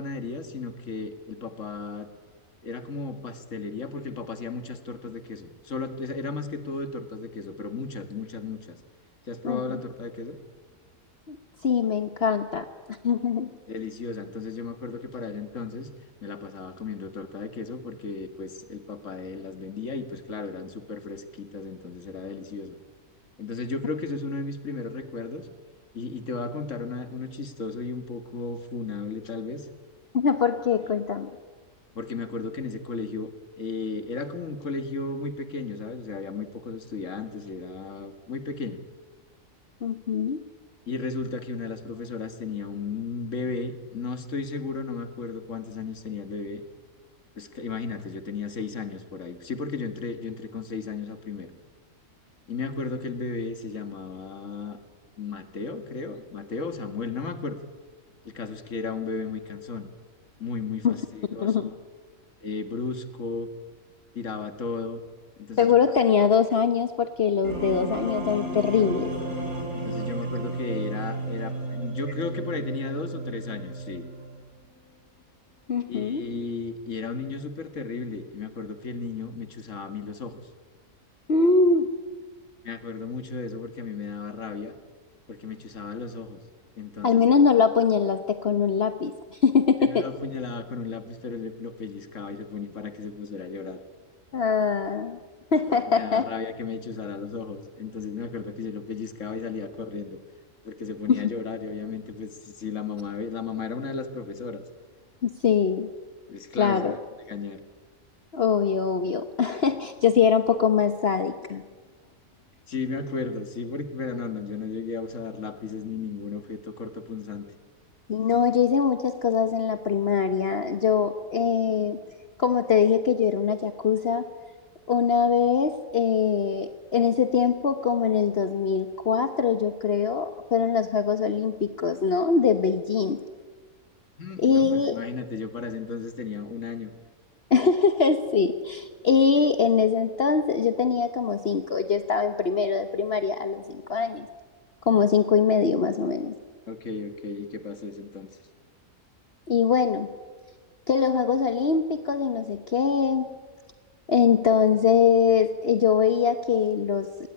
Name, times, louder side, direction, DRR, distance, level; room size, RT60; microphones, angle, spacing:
voice 1, 0.0-2.1 2.6-8.8 9.3-10.4 13.7-15.9 16.2-22.8 23.4-25.5 25.9-29.7 30.8-30.9 31.9-33.3 33.6-38.8 40.9-46.6 47.4-51.5 52.5-54.8 55.2-57.6 58.2-59.9 60.4-61.8 62.4-63.5 64.1-65.0 65.4-65.8 69.7-74.1 75.9-80.4 82.6-84.8 85.3-86.4 86.8-87.3 89.8-93.8 95.7-100.2 100.6-104.6 106.3-106.9 107.2-107.6 112.7-117.5 134.2-136.9 146.7-148.3, left 4 dB, 65° left, 9 dB, 2.2 m, -34 dB
voice 2, 9.4-9.8 11.3-11.4 11.6-12.7 13.0-13.5 30.1-31.3 39.8-40.4 60.8-61.0 61.4-61.7 65.6-69.1 75.7-76.2 81.3-81.9 87.0-90.1 94.3-95.2 95.5-96.2 101.1-101.2 105.2-105.9 106.6-107.0 108.3-111.6 118.1-122.0 122.4-124.2 124.9-133.2 134.4-135.0 137.5-144.3 144.9-146.3 149.5-150.1 150.9-153.3 154.1-157.3, left 6 dB, 50° left, 9 dB, 1.3 m, -22 dB
sound 1, 67.4-74.5, right 2 dB, 55° right, 7.5 m, -33 dB
27.0 x 21.0 x 9.9 m, 1.4 s
omnidirectional pair, 1.4 m